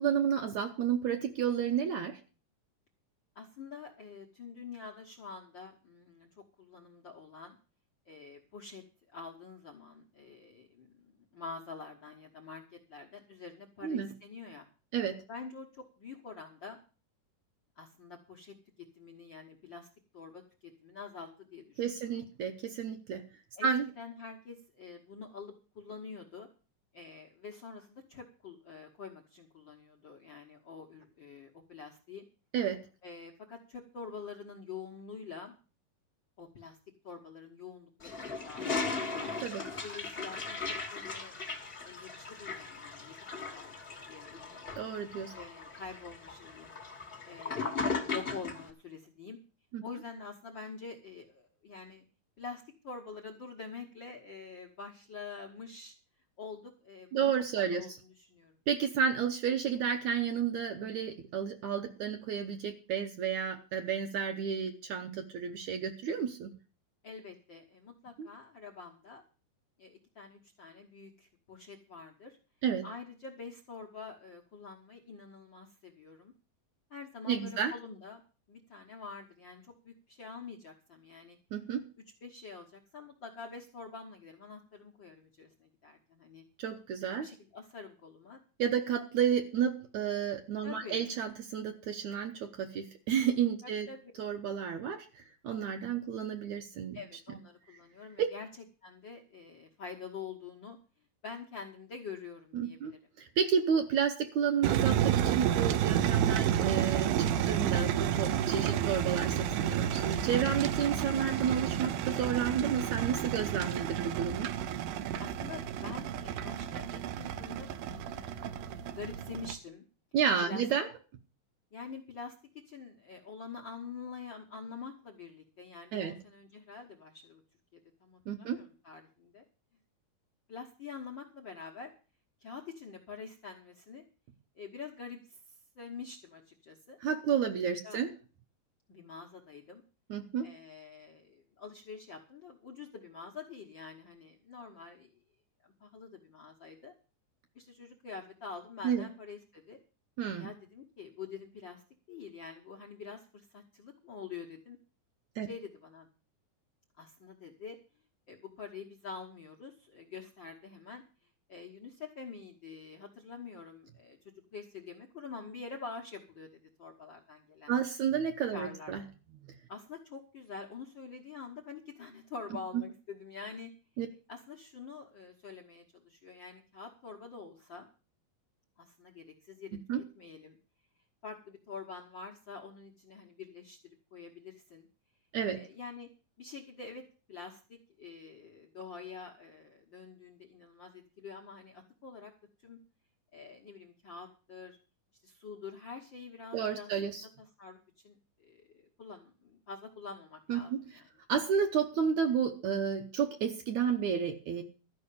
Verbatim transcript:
Kullanımını azaltmanın pratik yolları neler? Aslında, eee, tüm dünyada şu anda, ımm, çok kullanımda olan, eee, poşet aldığın zaman, emm, mağazalardan ya da marketlerden üzerine para Değil mi? isteniyor ya, Evet. bence o çok büyük oranda aslında poşet tüketimini, yani plastik torba tüketimini azalttı diye düşünüyorum. Kesinlikle, kesinlikle. Sen Eskiden herkes, eee, bunu alıp kullanıyordu, eee, ve sonrasında çöp kul eee, koymak için kullanıyordu, yani o ür eee, o plastiği. Evet. Eee, fakat çöp torbalarının yoğunluğuyla o plastik torbaların yoğunlukları çok daha fazla. Tabii. Dolayısıyla bu çöplerini yakıştırıyorum, yani yazık günah, eee, bütün, Doğru diyorsun. eee, kaybolma şeyi, eee, yok olma süresi diyeyim. Hı O hı. yüzden de aslında bence, eee, yani plastik torbalara dur demekle, eee, başlamış olduk. Eee, bunun Doğru çok faydalı söylüyorsun. olduğunu düşünüyorum. Peki sen alışverişe giderken yanında böyle alı aldıklarını koyabilecek bez veya, eee, benzer bir çanta türü bir şey götürüyor musun? Elbette, eee, mutlaka arabamda, eee, iki tane üç tane büyük poşet vardır. Evet. Ayrıca bez torba, eee, kullanmayı inanılmaz seviyorum. Her Ne zaman böyle güzel. kolumda bir tane vardır. Yani çok büyük bir şey almayacaksam, yani Hı hı. üç beş şey alacaksam mutlaka bez torbamla giderim. Anahtarımı koyarım içerisine giderken. Hani, Çok eee, bir güzel. şekilde asarım koluma. Ya da katlanıp, ııı, normal el Tabii. çantasında taşınan çok hafif Tabii, ince tabii. torbalar var. Onlardan kullanabilirsin diye Evet, düşünüyorum. onları kullanıyorum ve Pek gerçekten de, eee, faydalı olduğunu ben kendimde Hı görüyorum hı. diyebilirim. Peki bu plastik kullanımını azaltmak için bu yöntemler, eee, çıktığında bu to çeşit torbalar satılıyor. Çevrendeki insanlar buna alışmakta zorlandı mı? Sen nasıl gözlemledin bu durumu? Aslında ben ilk başta ilk çıktığında, ımm, garipsemiştim. Ya, neden? Plastik yani plastik için, eee, olanı anlayan anlamakla birlikte, yani bir on Evet. sene önce herhâlde başladı bu Türkiye'de, tam Hı hı. hatırlamıyorum tarihini de. Plastiği anlamakla beraber kâğıt için de para istenmesini, eee, biraz garipsemiştim açıkçası. Haklı Sonuçta olabilirsin. bir mağazadaydım. Hı hı. Eee, alışveriş yaptım da ucuz da bir mağaza değil, yani, hani, normal, iii, pahalı da bir mağazaydı. İşte, çocuk kıyafeti aldım, benden Evet. para istedi. Hımm. Ya, dedim ki, "Bu" dedim, "plastik değil, yani, bu, hani, biraz fırsatçılık mı oluyor?" dedim. Evet. Şey dedi bana, "Aslında" dedi, eee, "bu parayı biz almıyoruz." Eee, gösterdi hemen. Eee, UNICEF'e miydi, hatırlamıyorum, eee, Çocuklar Esirgeme Kurumu'na mı, bir yere bağış yapılıyor dedi torbalardan gelen Aslında ne kadar kârlar. güzel. Aslında çok güzel. Onu söylediği anda ben iki tane Hı torba hı. almak istedim. Yani, Ne aslında şunu, eee, söylemeye çalışıyor, yani, kâğıt torba da olsa aslında gereksiz Hı yere hı. tüketmeyelim. Farklı bir torban varsa onun içine, hani, birleştirip koyabilirsin. Evet. Eee, yani, bir şekilde evet, plastik, eee, doğaya, eee, döndüğünde inanılmaz etkiliyor ama, hani, atık olarak da tüm, eee, ne bileyim, kâğıttır, işte, sudur, her şeyi Doğru birazcık aslında söylüyorsun. tasarruf için, eee, kullan fazla kullanmamak Hı hı. lazım yani. Aslında toplumda bu, ııı, çok eskiden beri, eee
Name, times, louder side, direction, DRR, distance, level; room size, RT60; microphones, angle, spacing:
voice 1, 0.0-2.2 13.8-14.1 14.9-15.2 21.8-23.2 23.6-23.9 32.5-32.8 39.4-39.6 44.8-45.3 49.7-49.8 57.1-57.8 58.7-66.5 68.2-68.3 72.6-72.8 77.3-77.7 81.5-81.9 86.6-87.3 88.6-93.9 94.2-97.0 97.3-97.4 98.2-98.3 102.5-114.5 120.1-120.9 125.9-126.1 128.3-128.6 137.0-138.1 140.1-140.5 148.8-149.0 150.2-150.5 155.4-155.5 167.7-169.0 169.4-169.5 174.0-174.1 179.9-180.0 185.3-185.6 196.5-197.3 200.5-200.8 201.3-204.6, right 7 dB, 70° right, 5 dB, 1.9 m, -31 dB
voice 2, 3.3-7.6 8.1-14.7 15.3-16.8 17.8-18.5 19.0-19.9 20.1-22.1 23.6-23.7 24.0-26.5 26.9-32.2 33.0-35.5 36.4-36.8 37.0-38.1 38.4-39.2 39.8-43.1 43.5-43.7 44.1-44.6 45.3-46.7 47.2-49.4 49.8-52.0 52.4-55.9 56.4-58.6 67.0-69.2 69.8-72.4 72.8-76.3 76.9-78.2 78.5-81.4 82.2-86.4 87.1-88.4 90.6-91.0 93.6-94.1 96.9-98.5 98.8-100.8 101.2-103.0 115.2-119.8 120.4-120.7 121.7-122.4 122.7-127.4 127.7-129.4 130.5-131.9 132.4-134.1 134.5-137.0 137.8-138.0 138.9-139.8 140.4-145.1 145.6-146.9 147.5-149.8 150.4-151.8 152.1-154.8 155.4-156.1 157.0-157.8 158.3-161.0 161.5-166.5 166.8-167.7 168.5-168.9 169.7-173.7 174.3-177.9 178.8-179.8 180.1-180.6 181.2-184.9 185.4-186.1 186.4-192.3 192.6-192.8 193.3-194.8 195.1-201.1, left 5 dB, 70° left, 0 dB, 1.1 m, -46 dB
Toilet flush, 38.0-48.7, left 4 dB, 45° left, 0.7 m, -38 dB
sound 1, 104.6-119.5, right 10 dB, 85° right, 2.6 m, -31 dB
13.0 x 5.6 x 8.4 m, 0.35 s
omnidirectional pair, 4.0 m